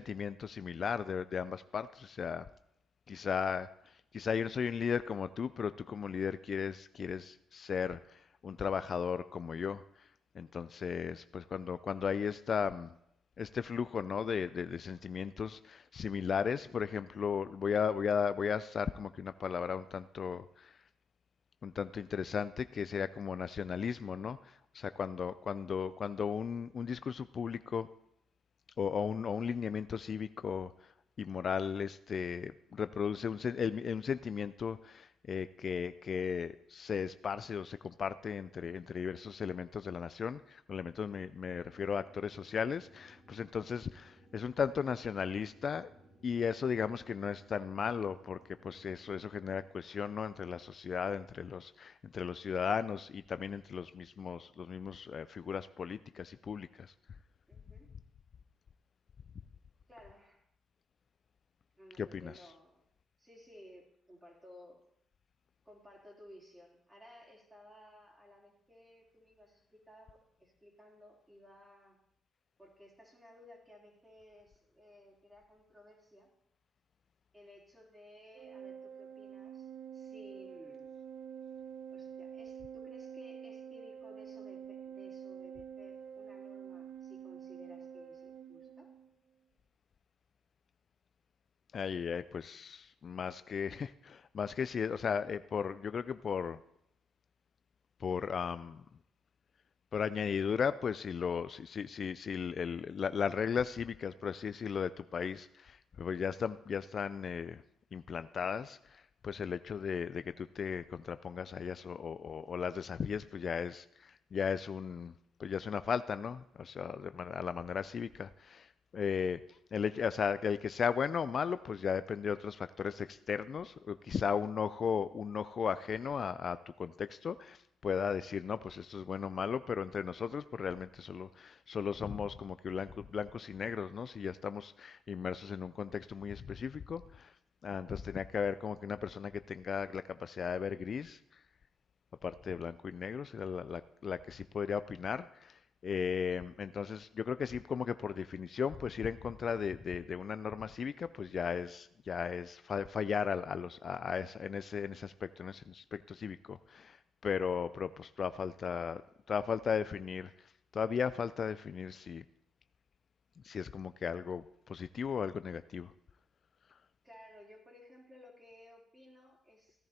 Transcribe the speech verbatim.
sentimiento similar de, de ambas partes. O sea, quizá, quizá yo no soy un líder como tú, pero tú como líder quieres, quieres ser un trabajador como yo. Entonces, pues cuando, cuando hay esta, este flujo, ¿no? de, de- de sentimientos similares, por ejemplo, voy a, voy a, voy a usar como que una palabra un tanto un tanto interesante que sería como nacionalismo, ¿no? O sea, cuando, cuando, cuando un, un discurso público o, o un, o un lineamiento cívico y moral este, reproduce un, sen- el- un sentimiento eh, que, que se esparce o se comparte entre, entre diversos elementos de la nación, con elementos me, me refiero a actores sociales, pues entonces es un tanto nacionalista y eso digamos que no es tan malo porque pues eso, eso genera cohesión, ¿no? Entre la sociedad, entre los, entre los ciudadanos y también entre los mismos, los mismos eh, figuras políticas y públicas. Ujú. Claro, no, ¿Qué no, te opinas? entiendo. Sí, sí, comparto, comparto tu visión. Ahora estaba, a la vez que tú me ibas explicado- explicando, iba, porque esta es una duda que a veces eh, crea controversia, el hecho de, a ver, ¿tú qué opinas? Si, mm, hostia, es, ¿tú crees que es cívico desobede- desobedecer una norma si consideras que es injusta? Ay, ay, pues más que, más que si, o sea, eh, por, yo creo que por, por, am, por añadidura, pues si lo, si, si, si, si el- el- la- las reglas cívicas, por así decirlo, de tu país, pues ya están, ya están eh, implantadas, pues el hecho de, de que tú te contrapongas a ellas o, o- o- o las desafíes, pues ya es, ya es un, pues ya es una falta, ¿no? O sea, de man- a la manera cívica. Eh, el, hecho- o sea, que el que sea bueno o malo, pues ya depende de otros factores externos, o quizá un ojo, un ojo ajeno a, a tu contexto pueda decir, no, pues esto es bueno o malo, pero entre nosotros, pues realmente solo, solo somos como que blancos, blancos y negros, ¿no? Si ya estamos inmersos en un contexto muy específico, ah, entonces tenía que haber como que una persona que tenga la capacidad de ver gris, aparte de blanco y negro, sería la, la- la que sí podría opinar. Eh, entonces, yo creo que sí, como que por definición, pues ir en contra de, de- de una norma cívica, pues ya es, ya es fa- fallar a, a los, a- a esa- en ese, en ese aspecto, en ese aspecto cívico. Pero, pero pues todavía falta, todavía falta definir, todavía falta definir si, si es como que algo positivo o algo negativo. Claro, yo por ejemplo lo que opino es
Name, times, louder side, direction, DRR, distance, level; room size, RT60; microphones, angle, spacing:
voice 1, 0.0-2.5 3.1-10.1 10.3-12.9 13.4-20.8 21.6-27.9 28.8-30.9 31.2-45.9 46.2-48.4 48.6-56.9 62.0-62.3 91.7-96.6 98.0-98.8 99.9-107.6 107.9-115.1 115.4-137.3 137.6-141.4 142.2-159.0 159.3-162.2 163.4-165.9, left 6 dB, 50° left, 13 dB, 0.3 m, -36 dB
sound 1, 41.5-49.7, right 1 dB, 30° right, 4.8 m, -62 dB
voice 2, 57.5-57.9 59.9-60.4 61.8-62.8 63.2-64.8 65.6-72.0 72.6-76.3 77.3-80.9 81.9-88.9 167.0-169.9, left 1 dB, 15° right, -2 dB, 3.4 m, -57 dB
Organ, 78.3-89.1, right 8 dB, 70° right, 0.6 m, -47 dB
16.0 x 10.5 x 2.9 m, 0.77 s
cardioid pair, 90°, 0 cm